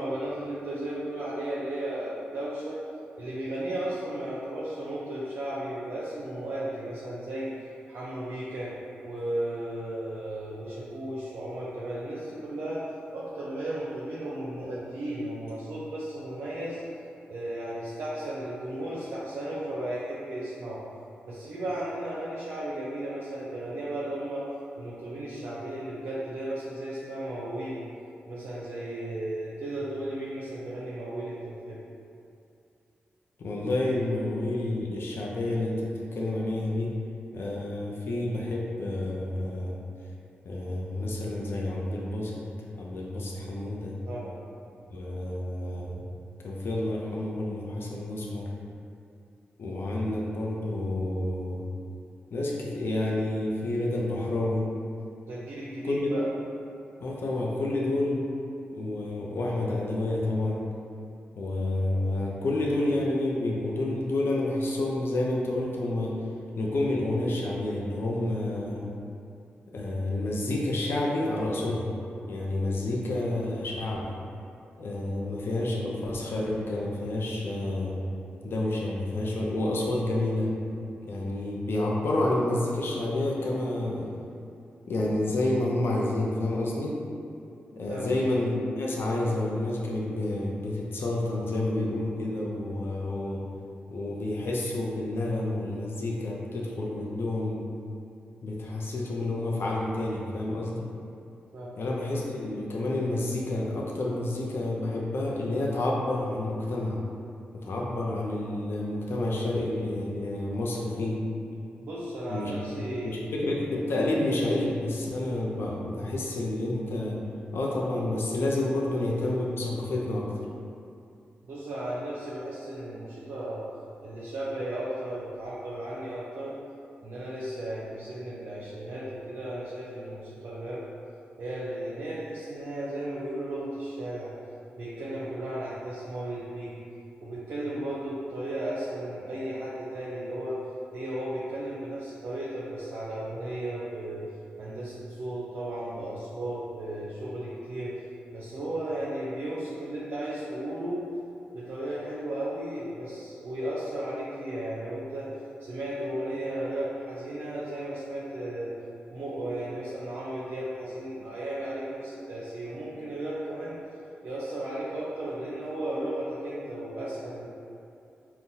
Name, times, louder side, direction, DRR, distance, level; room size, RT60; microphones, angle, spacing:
voice 1, 0.0-2.8 3.2-7.5 7.9-8.7 9.0-12.9 13.1-16.8 17.3-20.8 21.3-24.5 24.8-27.8 28.3-31.8 44.1-44.4 55.3-56.2 87.9-88.1 101.5-101.7 111.8-113.2 121.4-123.6 124.0-126.6 127.0-130.8 131.4-134.3 134.8-136.7 137.2-140.6 140.9-144.2 144.6-147.9 148.3-151.0 151.5-155.3 155.6-158.7 159.1-163.8 164.2-167.5, right 1 dB, 70° right, -8 dB, 0.5 m, -35 dB
voice 2, 33.4-36.9 37.3-39.8 40.4-42.3 42.7-43.9 44.9-46.0 46.4-48.5 49.6-51.7 52.3-54.6 55.8-56.1 57.0-58.2 58.7-60.6 61.4-66.1 66.6-68.9 69.7-71.9 72.3-74.1 74.8-78.0 78.4-80.5 81.1-84.1 84.9-86.9 87.7-93.4 93.9-97.6 98.4-100.9 101.8-107.0 107.5-111.2 112.3-112.5 113.0-117.2 117.5-120.3, left 1 dB, 65° left, -3 dB, 0.5 m, -29 dB
3.8 x 2.2 x 2.7 m, 2.6 s
supercardioid pair, 45°, 4 cm